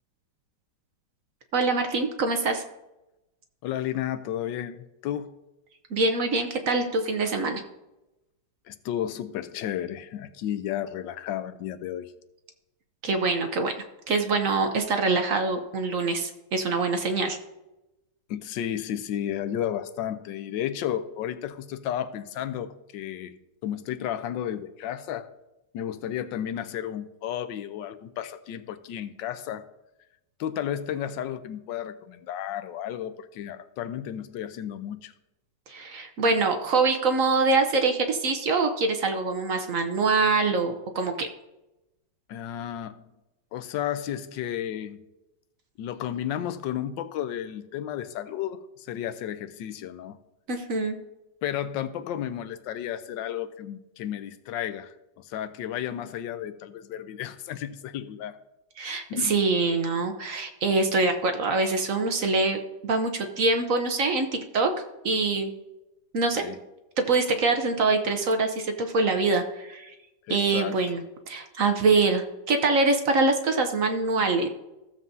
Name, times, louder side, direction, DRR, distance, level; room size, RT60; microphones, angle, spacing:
voice 1, 1.5-2.6 5.9-7.6 13.0-13.8 14.1-17.4 35.7-41.3 50.5-51.0 58.8-62.6 62.8-64.3 64.5-64.7 65.0-65.5 66.1-66.4 67.1-69.9 70.3-74.5, right 3 dB, 55° right, 6 dB, 1.1 m, -24 dB
voice 2, 3.6-5.3 8.7-12.1 18.3-25.3 25.7-29.6 30.4-35.1 42.3-43.0 43.5-45.0 45.8-50.2 51.4-58.4 59.1-59.3 66.4-66.6 70.3-70.8, left 10 dB, 90° left, 11 dB, 1.3 m, -33 dB
15.0 x 7.3 x 2.7 m, 0.95 s
omnidirectional pair, 1.9 m